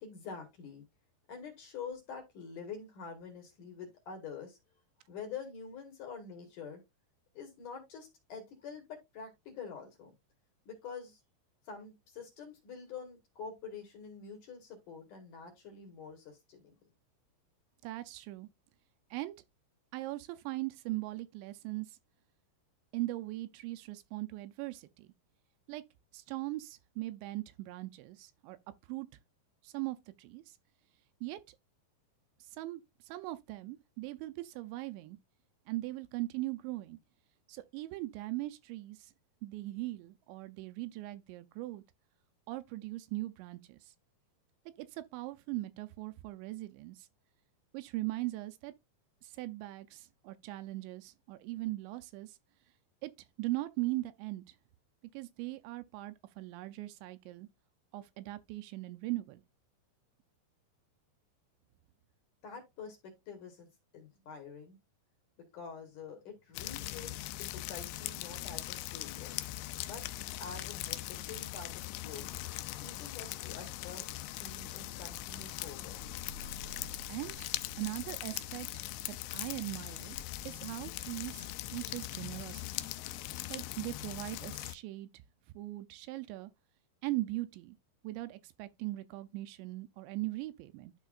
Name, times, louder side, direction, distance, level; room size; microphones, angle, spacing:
voice 1, 0.0-0.8 1.3-4.6 5.1-6.8 7.3-10.1 10.7-11.2 11.6-16.7 62.4-64.8 65.4-69.4 69.8-70.1 70.4-72.3 72.8-76.0, left 5 dB, 60° left, 2.5 m, -46 dB
voice 2, 17.8-18.5 19.1-19.3 19.9-22.0 22.9-25.1 25.7-25.8 26.1-28.6 28.9-29.1 29.6-30.6 31.2-31.6 32.5-35.2 35.7-37.0 37.5-39.1 39.4-41.8 42.5-43.9 44.8-47.1 47.7-48.7 49.2-52.4 53.0-53.1 53.4-54.4 55.1-57.5 57.9-59.4 77.1-77.5 77.8-80.2 80.5-82.9 83.2-85.1 85.6-86.5 87.0-87.8 88.0-90.9, right 18 dB, 85° right, 2.8 m, -40 dB
sound 1, 66.5-84.7, left 15 dB, 90° left, 2.3 m, -41 dB
12.0 x 4.5 x 2.4 m
omnidirectional pair, 5.3 m